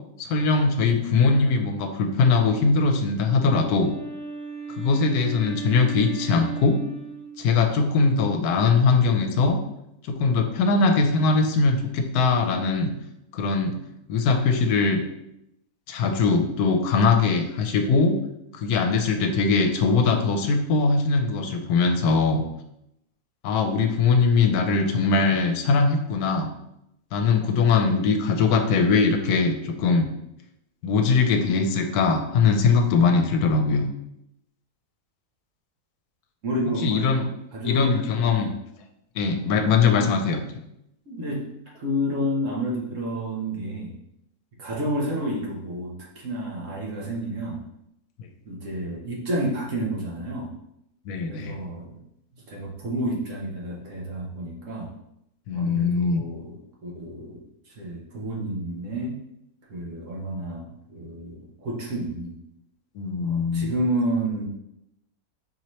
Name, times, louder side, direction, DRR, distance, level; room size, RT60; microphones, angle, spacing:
voice 1, 0.2-3.9 4.8-6.8 7.4-9.6 10.1-12.9 13.3-13.8 14.1-15.0 15.9-18.2 18.5-22.4 23.4-26.5 27.1-30.1 30.8-33.9 36.8-37.3 37.6-38.5 39.1-40.4 51.1-51.6 55.5-56.2 63.0-63.7, left 4 dB, 80° left, 4 dB, 1.1 m, -21 dB
Wind instrument woodwind instrument, 3.2-7.7, right 6 dB, 10° left, 0.6 m, -37 dB
voice 2, 36.4-36.9 37.5-37.9 38.3-38.5 41.1-41.5 41.8-43.9 44.6-47.6 48.4-50.5 51.3-52.0 52.5-54.9 55.5-59.2 59.7-62.4 63.2-64.5, right 1 dB, 55° right, -3 dB, 1.3 m, -30 dB
5.5 x 2.8 x 3.1 m, 0.81 s
omnidirectional pair, 1.6 m